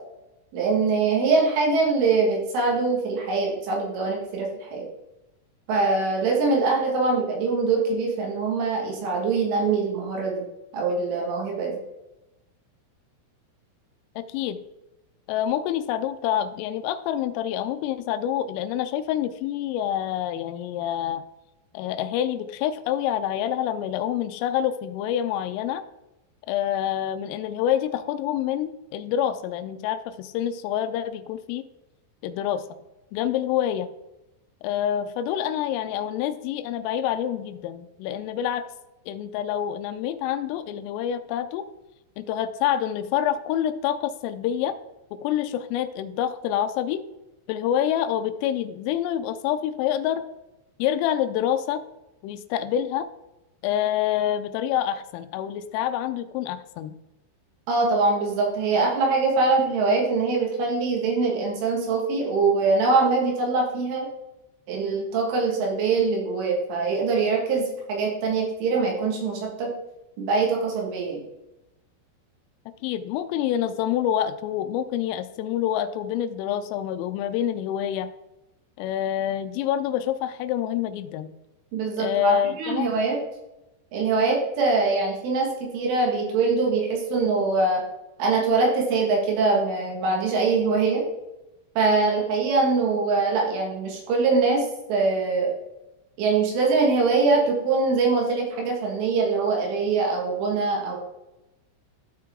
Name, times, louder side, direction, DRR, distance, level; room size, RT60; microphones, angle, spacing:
voice 1, 0.5-4.9 5.7-10.4 10.7-11.8 57.7-64.1 64.7-69.7 70.2-71.2 81.7-83.2 83.9-87.8 88.2-91.0 91.8-95.5 96.2-101.0, right 4 dB, 75° right, -1 dB, 4.0 m, -23 dB
voice 2, 14.2-14.6 15.3-21.2 21.7-25.8 26.5-31.6 32.2-32.6 33.1-33.9 34.6-38.7 39.1-41.6 42.2-44.8 45.1-47.0 47.5-50.2 50.8-51.8 52.2-53.1 53.6-56.9 72.8-78.1 78.8-81.3 82.0-82.9, left 10 dB, 85° left, 11 dB, 3.1 m, -27 dB
13.0 x 4.5 x 3.6 m, 0.96 s
omnidirectional pair, 5.9 m